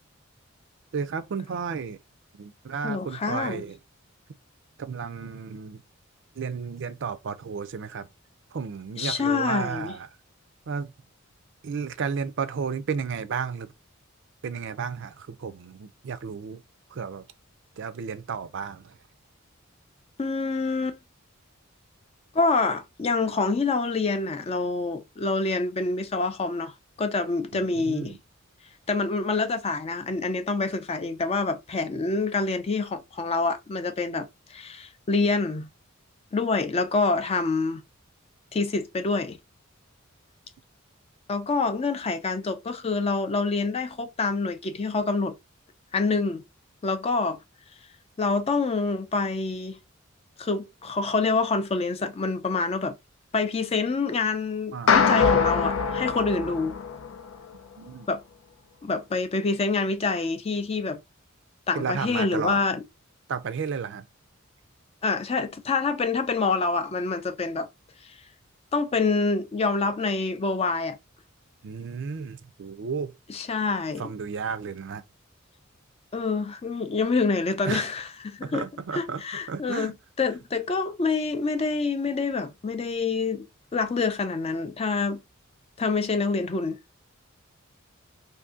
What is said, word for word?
เลยครับคุณพลอยว่าฮัลโหลค่ะคุณพลอยกำลังเรียนเรียนต่อปอโทใช่ไหมครับผมอยากใช่รู้ว่าว่าการเรียนปอโทนี่เป็นยังไงบ้างหรือเป็นยังไงบ้างฮะคือผมอยากรู้เผื่อแบบจะเอาไปเรียนต่อบ้างอืมก็อย่างของที่เราเรียนอ่ะเราเราเรียนเป็นวิศวะคอมเนาะก็จะจะอืมีมแต่มันมันแล้วแต่สายนะอันอันนี้ต้องไปศึกษาเองแต่ว่าแบบแผนการเรียนที่ของของเราอ่ะมันจะเป็นแบบเรียนด้วยแล้วก็ทำทีซิสไปด้วยแล้วก็เงื่อนไขการจบก็คือเราเราเรียนได้ครบตามหน่วยกิตที่เขากำหนดอันหนึ่งแล้วก็เราต้องไปคือเขาเขาเรียกว่าคอนเฟอเรนซ์อะมันประมาณว่าแบบไปพรีเซนต์งานอ่วิจัยของาเราอะให้คนอื่นดูแบบแบบไปไปพรีเซนต์งานวิจัยที่ที่แบบต่าที่เรางประเททำมาตลอดศหรือว่า ต่างประเทศเลยเหรอฮะอ่าใช่ถ้าถ้าเป็นถ้าเป็นมอเราอ่ะมันมันจะเป็นแบบต้องเป็นยอมรับใน worldwide อ่ะอืมโหใช่ฟังดูยากเลยนะ เออยังไม่ถึงไหนเลยตอนนี้เออ แต่แต่ก็ไม่ไม่ได้ไม่ได้แบบไม่ได้รักเรือขนาดนั้นถ้าถ้าไม่ใช่นักเรียนทุน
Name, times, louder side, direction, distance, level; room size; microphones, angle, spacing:
voice 1, 0.9-2.0 2.4-3.8 4.8-5.8 6.4-8.1 8.5-10.1 10.7-10.9 11.6-13.7 14.4-16.6 16.9-17.2 17.8-19.0 27.5-28.2 54.7-55.0 57.8-58.1 61.7-62.6 63.3-64.1 71.6-73.1 74.0-75.0 77.7-77.9 78.4-79.2 79.5-79.9, right 6 dB, 60° right, 0.4 m, -33 dB
voice 2, 2.8-3.6 9.0-9.9 20.2-21.0 22.3-26.7 27.0-28.2 28.9-35.7 36.3-37.8 38.5-39.4 41.3-45.4 45.9-46.4 46.8-47.4 48.2-49.8 50.4-52.9 53.3-56.8 58.1-58.2 58.8-61.0 61.7-62.8 65.0-67.7 68.7-71.0 73.3-74.1 76.1-78.7 78.9-79.9 80.2-83.5 83.7-85.2 85.8-86.8, left 4 dB, 30° left, 0.4 m, -26 dB
Trash bin percussion with reverb, 54.9-57.4, left 6 dB, 80° left, 0.5 m, -23 dB
2.6 x 2.6 x 3.6 m
head